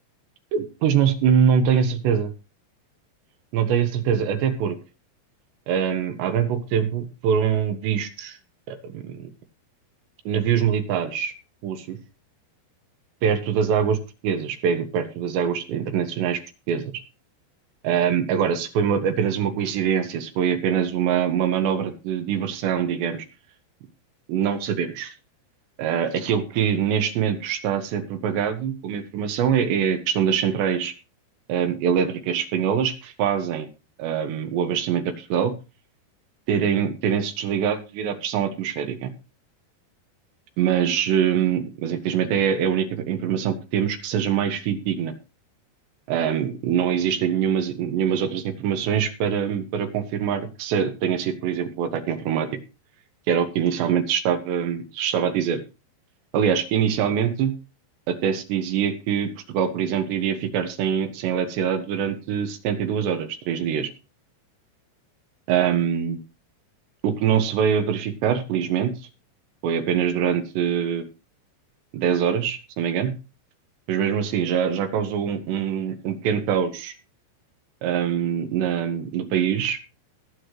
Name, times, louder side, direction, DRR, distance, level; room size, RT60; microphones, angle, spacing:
voice 1, 0.5-2.3 3.5-4.8 5.7-8.4 8.7-9.3 10.3-11.3 11.6-12.0 13.2-14.0 14.2-16.4 16.7-16.8 17.8-23.3 24.3-25.1 25.8-30.9 31.5-33.7 34.0-35.5 36.5-39.1 40.6-45.1 46.1-52.5 53.3-55.6 56.3-57.5 58.1-63.9 65.5-66.2 67.0-68.9 69.6-71.1 71.9-73.1 73.9-77.0 77.8-79.8, right 8 dB, 80° right, 7 dB, 3.6 m, -24 dB
19.5 x 8.7 x 3.2 m, 0.30 s
omnidirectional pair, 5.0 m